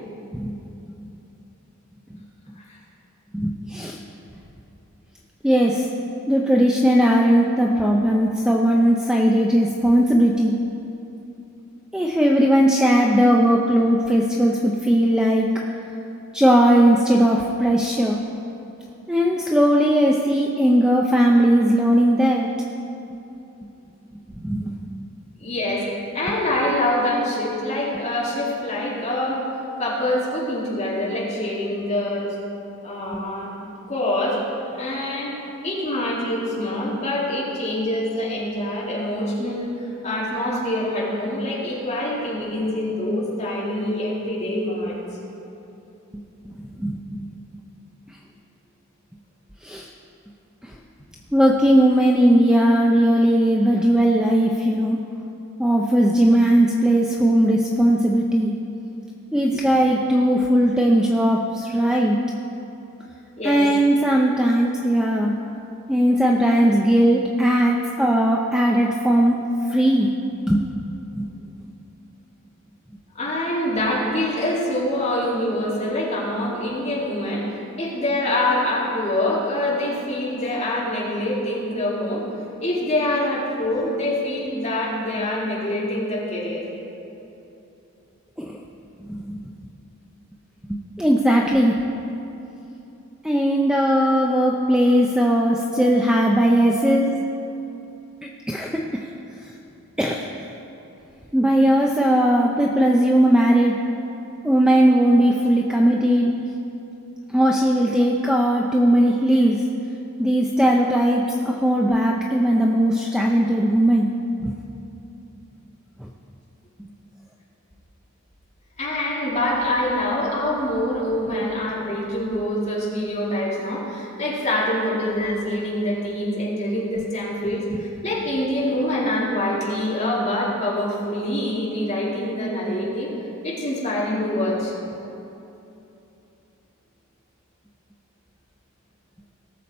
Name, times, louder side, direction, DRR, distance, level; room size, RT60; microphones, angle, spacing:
voice 1, 3.3-4.0 5.4-5.9 6.3-10.6 11.9-15.5 16.3-18.2 19.1-22.5 24.3-24.8 46.8-47.3 49.6-49.9 50.6-50.7 51.3-55.0 55.6-58.6 59.3-62.2 63.4-65.4 65.9-69.4 69.7-70.1 70.4-70.6 71.1-71.3 88.4-88.6 89.0-89.5 90.7-91.8 93.2-97.1 98.5-99.1 100.0-100.5 101.3-103.8 104.4-106.4 107.3-109.6 110.2-114.1 114.4-114.5 116.0-116.1 127.7-127.8, equal, 5° right, -1 dB, 0.5 m, -18 dB
voice 2, 25.4-25.8 26.1-32.3 32.8-33.5 33.9-34.4 34.7-35.3 35.6-45.0 63.4-63.7 73.1-77.5 77.8-82.2 82.6-86.6 95.7-95.8 96.6-96.7 105.1-105.2 118.8-133.1 133.4-134.7, left 1 dB, 30° left, -6 dB, 2.4 m, -25 dB
18.0 x 7.0 x 4.3 m, 2.9 s
head